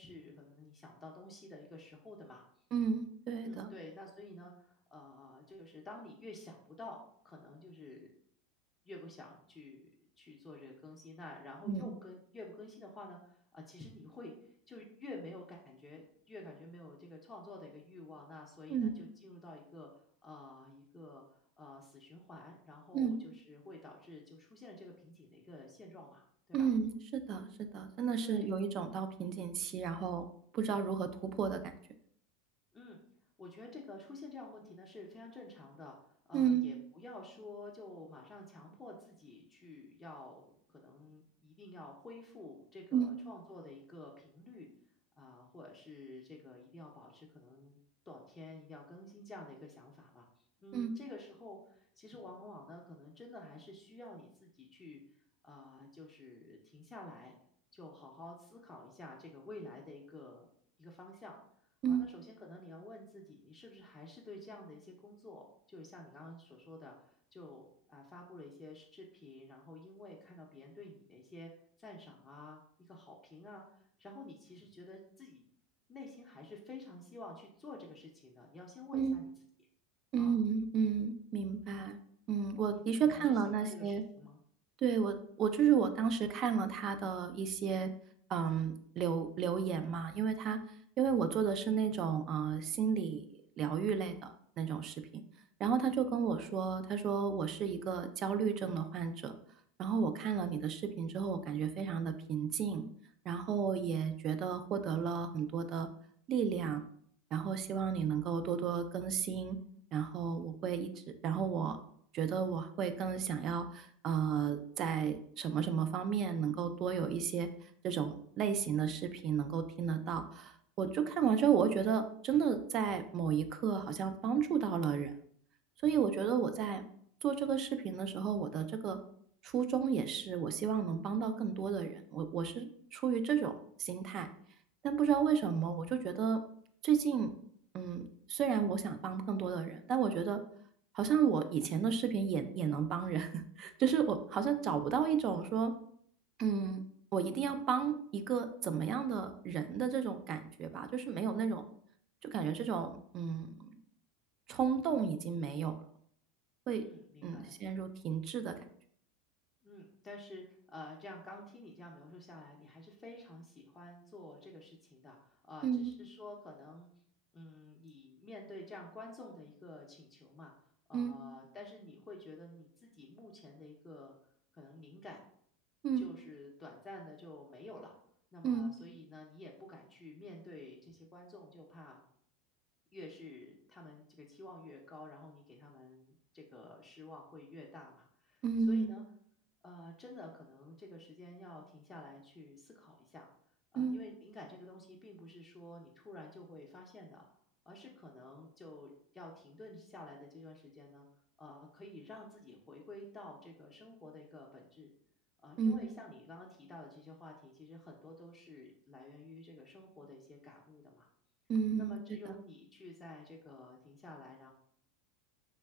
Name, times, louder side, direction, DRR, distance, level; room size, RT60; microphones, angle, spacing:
voice 1, 0.0-2.4 3.4-7.0 7.2-8.1 8.9-9.9 10.2-26.2 26.5-26.7 28.2-28.5 32.7-33.0 33.4-44.7 45.2-47.8 48.1-55.0 55.4-57.3 57.7-60.5 60.8-61.3 61.9-71.5 71.8-75.4 75.9-79.3 80.2-80.3 82.7-84.4 156.7-157.5 159.6-166.9 167.3-174.1 174.5-175.2 175.9-178.0 178.3-182.0 182.9-189.0 189.6-193.3 193.7-197.2 197.7-201.1 201.4-204.9 205.4-211.1 211.8-214.5, left 2 dB, 20° left, -1 dB, 0.5 m, -51 dB
voice 2, 2.7-3.7 11.7-11.9 18.7-18.9 22.9-23.1 26.5-30.2 30.5-31.7 36.3-36.7 42.9-43.1 50.7-50.9 61.8-62.0 78.9-79.2 80.1-82.0 82.3-84.0 84.8-87.9 88.3-90.6 91.0-93.3 93.6-95.2 95.6-99.3 99.8-102.9 103.3-105.9 106.3-106.8 107.3-109.6 109.9-111.8 112.1-125.1 125.8-126.8 127.2-129.0 129.4-133.5 133.8-134.3 134.8-136.4 136.8-137.3 137.7-140.4 140.9-145.7 146.4-146.8 147.1-151.6 152.2-153.7 154.5-155.8 156.7-156.8 157.2-158.6 165.6-165.9 170.9-171.1 175.8-176.1 178.4-178.7 188.4-188.9 193.8-194.0 205.6-205.8 211.5-212.0 212.3-212.4, right 7 dB, 45° right, 9 dB, 0.3 m, -33 dB
3.2 x 2.6 x 2.2 m, 0.63 s
hypercardioid pair, 100°, 0 cm